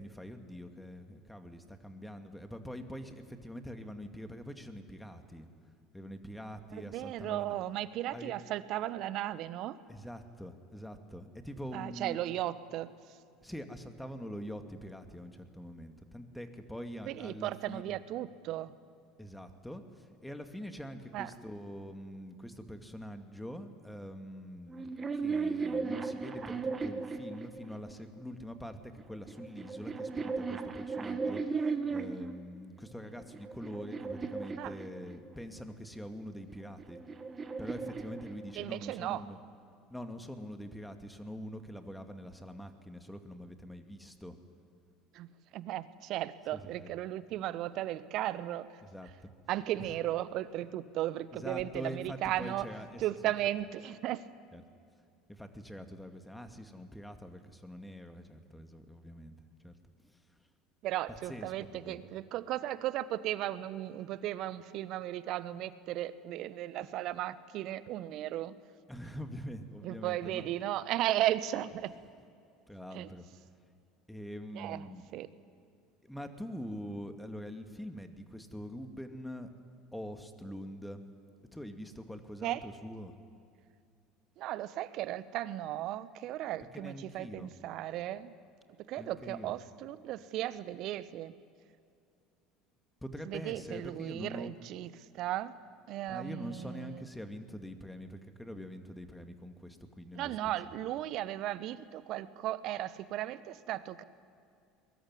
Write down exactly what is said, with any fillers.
fai, oddio, che, che cavoli, sta cambiando. E poi, poi effettivamente arrivano i pirati, perché poi ci sono i pirati. Arrivano i pirati, È vero, ma i pirati arri- assaltavano la nave, no? Esatto, esatto. È tipo Ah, cioè lo un... yacht. Sì, assaltavano lo yacht i pirati a un certo momento, tant'è che poi a- Quindi gli alla portano via fine... tutto. Esatto, e alla fine c'è anche Ah. questo, mh, questo personaggio ehm, che non si vede per tutto il film, fino alla se- l'ultima parte, che è quella sull'isola, che spunta questo personaggio, ehm, questo ragazzo di colore che praticamente pensano che sia uno dei pirati, però effettivamente lui E dice no, non invece sono no. uno, no, non sono uno dei pirati, sono uno che lavorava nella sala macchine, solo che non mi avete mai visto. Eh, Sì, certo, sì, perché ero l'ultima ruota del carro, esatto. anche nero oltretutto, perché ovviamente Esatto, e infatti poi l'americano c'era, es- giustamente. certo. Infatti c'era tutta la questione, ah sì, sono un pirata perché sono nero, eh, certo, es- ovviamente, certo. Però Pazzesco giustamente che, proprio. che co- cosa, cosa poteva un, un- poteva un film americano mettere ne- nella sala macchine? Un nero. Ovviamente, E poi ovviamente, ma vedi, no? Eh, cioè. tra l'altro. Eh, Ehm, sì. ma tu, allora, il film è di questo Ruben Östlund. Tu hai visto qualcos'altro Eh? suo? No, lo sai che in realtà no, che ora Perché che mi ci fai neanch'io, pensare, credo neanche che io. Ostlund sia svedese. Potrebbe Svedese essere, perché io lui, il non ho... regista. Ma io non so neanche se ha Ehm, vinto dei premi, perché credo abbia vinto dei premi con questo qui No, nello no, specifico. lui aveva vinto qualcosa, era sicuramente stato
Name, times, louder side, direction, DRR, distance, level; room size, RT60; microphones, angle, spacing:
voice 1, 0.0-5.5 5.9-7.5 8.1-8.3 9.9-12.2 13.4-18.0 19.2-37.0 37.6-39.4 39.9-44.3 46.5-46.9 48.9-49.1 49.8-49.9 51.3-53.3 54.5-54.6 55.3-59.4 59.6-59.7 60.0-60.2 61.1-62.0 68.9-70.4 72.7-73.3 74.1-75.1 76.0-79.5 79.9-81.0 81.5-83.1 86.7-87.5 89.0-89.5 93.0-94.5 96.1-100.3, equal, 5° left, 6 dB, 2.4 m, -44 dB
voice 2, 6.7-9.8 11.7-12.9 17.1-18.7 21.1-21.3 34.6-34.7 38.5-39.2 45.1-48.7 49.5-52.7 53.0-54.2 60.8-68.5 69.8-71.9 72.9-73.1 74.5-74.8 75.1-75.3 82.4-82.6 84.4-88.3 88.9-91.3 93.2-95.5 95.9-97.0 100.1-104.0, right 13 dB, 55° right, 16 dB, 1.1 m, -36 dB
sound 1, 24.7-28.1 29.0-32.4 33.0-35.5 36.5-38.9, right 4 dB, 25° right, 1.7 m, -37 dB
22.5 x 21.0 x 9.8 m, 2.4 s
figure-of-eight pair, 65°, 0 cm